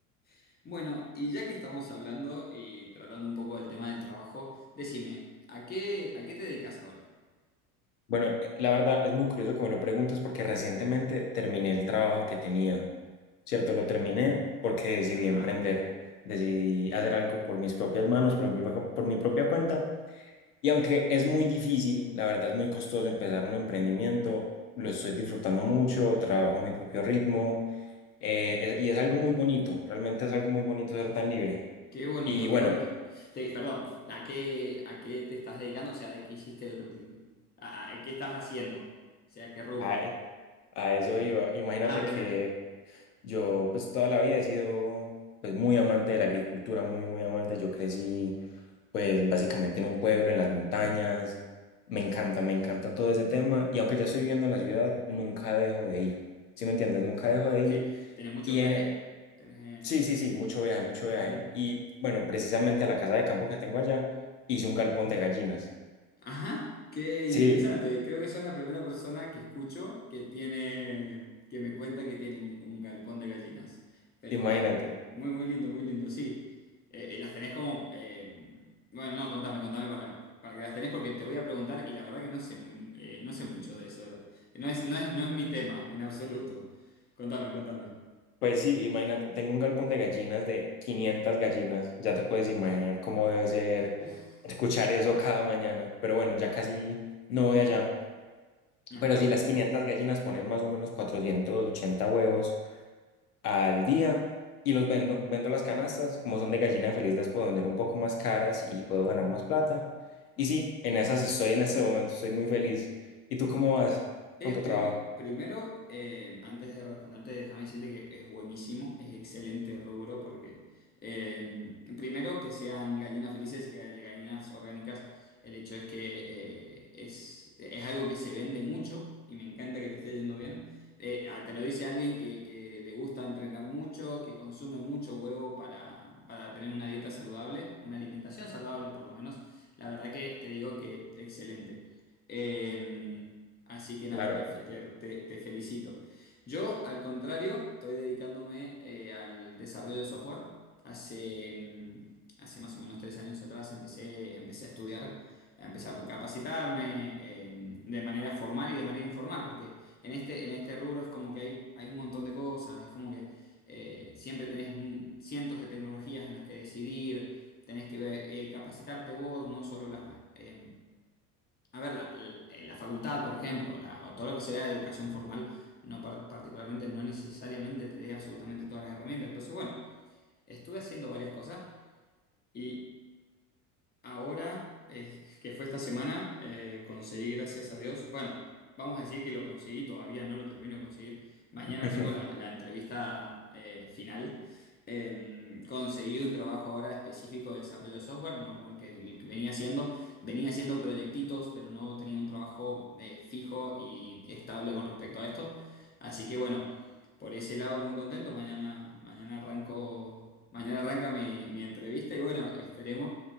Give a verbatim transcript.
Bueno, y ya que estamos hablando y tratando un poco del tema del trabajo, decime, ¿a qué, a qué te dedicas ahora? Bueno, la verdad es muy curioso que me lo preguntes porque recientemente terminé el trabajo que tenía, ¿cierto? Lo terminé porque decidí emprender, decidí hacer algo por mis propias manos, por mi propia, por mi propia cuenta. Y aunque es muy difícil, la verdad es muy costoso empezar un emprendimiento, lo estoy disfrutando mucho, trabajo a mi propio ritmo, eh, y es algo muy bonito, realmente es algo muy bonito ser tan libre. Qué Y bonito. bueno, eh, te- perdón, ¿a qué, a qué te estás dedicando? O sea, ¿de qué hiciste el, a, ¿qué estás haciendo? O sea, ¿qué a, rubro? a eso iba. Imagínate Ah, bien. que yo pues toda la vida he sido pues muy amante de la agricultura, muy, muy amante. Yo crecí pues básicamente en un pueblo, en las montañas. Me encanta, me encanta todo ese tema. Y aunque ya estoy viviendo en la ciudad, nunca dejo de ir. ¿Sí me entiendes? Nunca dejo de Ok, ir. tenés mucho Y eh, viaje. Tenés... sí, sí, sí, mucho viaje, mucho viaje. Y bueno, precisamente a la casa de campo que tengo allá, hice un galpón de gallinas. Ajá, qué Sí, interesante. Creo que soy la primera persona que escucho que tiene, que me cuenta que tiene un, un galpón de gallinas. Pero imagínate. muy, muy lindo, muy lindo, sí. Eh, eh, las tenés como, eh, bueno, no, contame, contame para, para que las tenés porque te voy a preguntar y la verdad que no sé, eh, no sé mucho de eso. No es, no es, no es mi tema en absoluto. Contame, contame. Pues sí, imagínate, tengo un galpón de gallinas de quinientas gallinas, ya te puedes imaginar cómo debe ser Uf, escuchar eso cada mañana, pero bueno, ya casi no voy allá. Pero sí, las ajá. quinientas gallinas ponen más o menos cuatrocientos ochenta huevos al día y los vendo, vendo las canastas, como son de gallina feliz, las puedo vender un poco más caras y puedo ganar más plata. Y sí, en esas estoy en este momento, estoy muy feliz. ¿Y tú cómo vas con tu Eh, trabajo? pri- primero, eh, antes de responderte, déjame decirte que es buenísimo, es excelente el rubro porque, eh, primero, que sean gallinas felices y ga- gallinas orgánicas, el hecho es que eh, es, es algo que se vende mucho y me encanta que te esté yendo bien. Eh, ah, te lo dice alguien que, que le gusta entrenar mucho, que consume mucho huevo para, para tener una dieta saludable, una alimentación saludable por lo menos. La verdad que te digo que excelente. Eh, Así que nada, te, Claro. te- te- te felicito. Yo, al contrario, estoy dedicándome eh, al desarrollo de software. Hace, mm, hace más o menos tres años atrás empecé, empecé a estudiar, empecé a capacitarme eh, de manera formal y de manera informal, porque en este, en este rubro es como que hay, hay un montón de cosas, es como que eh, siempre tenés un- cientos de tecnologías en las que decidir, tenés que ver, eh, capacitarte vos, no solo las... eh, a ver, la, la- la facultad, por ejemplo, la- o todo lo que sea de educación formal, no par- particularmente, no necesariamente te dé absolutamente todas las herramientas. Entonces, bueno, estuve haciendo varias cosas y ahora, eh, que fue esta semana, eh, conseguí, gracias a Dios, bueno, vamos a decir que lo conseguí, todavía no lo termino de conseguir. Mañana tengo la, la entrevista eh, final. Eh, conseguí un trabajo ahora específico de desarrollo de software, no como el que, el que venía haciendo. Venía haciendo proyectitos, pero no tenía un trabajo eh, fijo y estable con respecto a esto. Así que bueno, por ese lado muy contento. Mañana, mañana arranco, mañana arranca mi, mi entrevista y bueno, esperemos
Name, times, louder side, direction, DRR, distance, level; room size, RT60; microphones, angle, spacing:
voice 1, 0.3-7.0 15.1-15.6 31.9-37.2 37.6-38.9 39.3-40.0 41.8-42.3 57.7-57.9 58.2-58.9 59.4-60.0 61.2-61.5 66.2-73.8 74.2-74.7 75.1-76.5 76.9-78.7 78.9-86.7 87.2-87.9 94.0-94.2 98.9-99.3 110.5-110.6 114.4-120.6 121.0-141.8 142.3-143.4 143.7-150.5 150.8-152.1 152.4-155.2 155.6-167.4 167.7-170.7 171.7-179.8 180.5-181.7 182.5-182.9 184.0-188.5 188.8-191.2 191.5-206.8 207.2-210.2 210.5-213.1, left 2 dB, 20° left, -1 dB, 0.6 m, -38 dB
voice 2, 8.1-12.8 13.5-15.8 16.3-20.2 20.6-24.5 24.8-27.6 28.2-31.6 32.3-32.7 39.8-40.1 40.8-42.5 43.2-45.1 45.4-48.4 48.9-51.3 51.9-56.2 56.6-57.8 58.5-58.8 59.8-64.1 64.5-65.7 67.3-67.6 74.3-74.8 88.4-93.9 94.5-97.0 97.3-97.9 99.0-102.5 103.4-104.3 104.6-109.8 110.4-112.9 113.3-114.0 114.4-114.9 144.1-144.4 191.8-192.1, left 4 dB, 85° left, 1 dB, 0.6 m, -29 dB
2.8 x 2.6 x 2.4 m, 1.3 s
hypercardioid pair, 80°, 45 cm